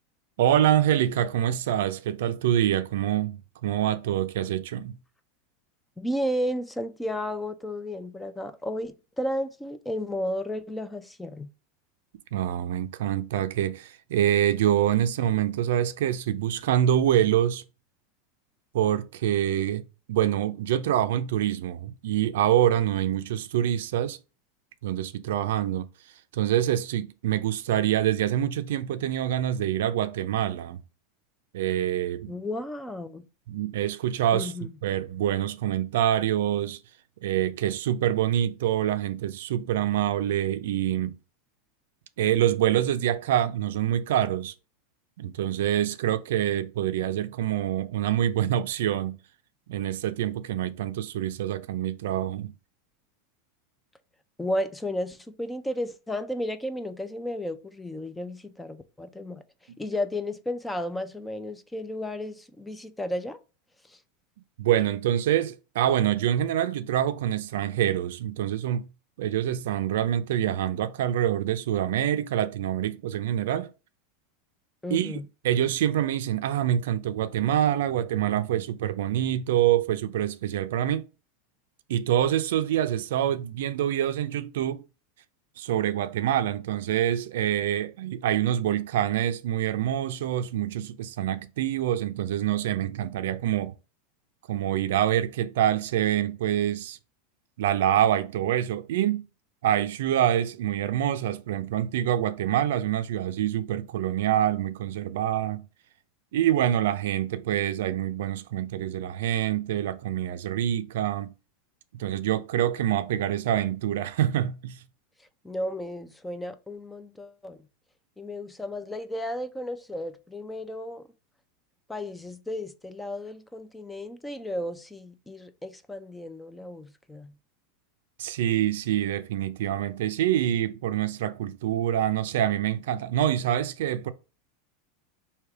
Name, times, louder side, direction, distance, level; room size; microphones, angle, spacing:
voice 1, 0.4-5.0 12.3-17.6 18.7-24.2 24.8-25.9 26.3-30.8 31.5-32.3 33.5-34.5 34.8-36.8 37.2-41.1 42.2-44.5 45.2-49.2 49.7-52.5 64.6-68.9 69.2-73.7 74.9-75.2 75.4-81.1 81.9-84.8 85.6-93.7 94.5-97.0 97.6-99.2 99.6-105.6 106.3-111.3 111.9-114.8 128.2-134.1, right 11 dB, 80° right, 0.4 m, -26 dB
voice 2, 6.0-11.5 32.3-33.3 34.3-34.7 54.4-59.4 59.8-63.4 63.9-64.0 74.8-75.3 115.4-117.6 118.2-121.1 121.9-127.3, left 1 dB, 5° left, 0.4 m, -33 dB
3.3 x 2.8 x 4.6 m
supercardioid pair, 150°, 0 cm